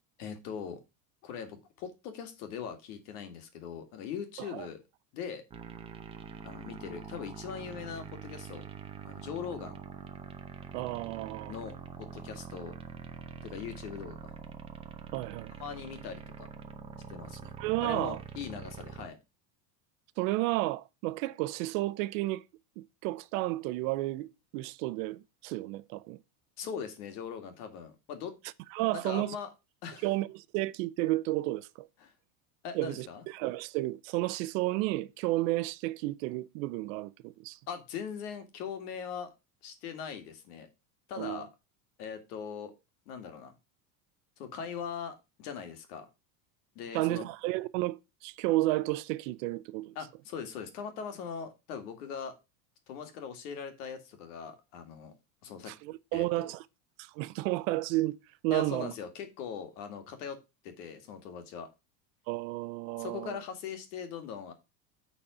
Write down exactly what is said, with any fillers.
えっと、これ僕、ポッドキャストでは聞いてないんですけど、なんか YouTube であの見てる、多分一番有名なポッドキャスト、あのジョー・ローガンああ、のポッドキャスト、てか YouTube 動画か、はいはい。たまに見たりとかしてますね。それあれもはいい長さで、はい。それは、まあ、結構思想的に極端と言われる人ですよね、多分。そうですね、ジョー・ローガン多分。まあ、ど、それはなんそかあのんま、表明して聞いてるってことですか？え、いや何です別にかしてる、その思想に共鳴して聞いてる部分があるってことですか？あ、全然共鳴はしてないですね。たうん。だ、えっと、なんだろうな。そう、会話じゃないですか。で、単そ純にの、英語の教材として聞いてるってことですあ、か？そうです、そうです。たまたまその、多分僕が友達から教えられたやつとかが、あの、そのさっき、え友っ達、と、その友達いや、何なの？そうなんですよ。結構、あの、偏ってて、その友達は。そこからあ派生して、どんどん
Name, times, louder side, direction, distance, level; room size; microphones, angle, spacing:
voice 1, 0.2-0.8 1.2-4.8 5.1-5.4 6.4-8.6 9.0-9.8 11.5-12.8 13.4-14.3 15.6-16.5 17.1-17.5 17.8-19.2 26.6-28.4 28.9-29.5 29.8-30.0 32.0-32.1 32.6-33.2 37.7-39.3 39.6-40.7 41.1-41.5 42.0-42.7 43.1-43.5 44.4-46.1 46.8-47.3 50.0-52.3 52.9-55.1 55.4-55.7 56.1-56.6 58.5-60.4 60.6-61.7 63.0-64.5, left 7 dB, 75° left, 2.3 m, -40 dB
sound 1, 5.5-19.1, right 6 dB, 15° right, 0.5 m, -45 dB
voice 2, 10.7-11.5 15.1-15.5 17.6-18.2 20.2-22.4 22.8-24.3 24.5-26.2 28.7-29.4 30.0-31.9 32.7-37.6 41.2-41.4 46.9-49.9 55.7-56.6 57.0-58.2 58.4-58.9 62.3-63.4, right 18 dB, 60° right, 0.7 m, -32 dB
8.8 x 4.2 x 6.0 m
supercardioid pair, 160°, 46 cm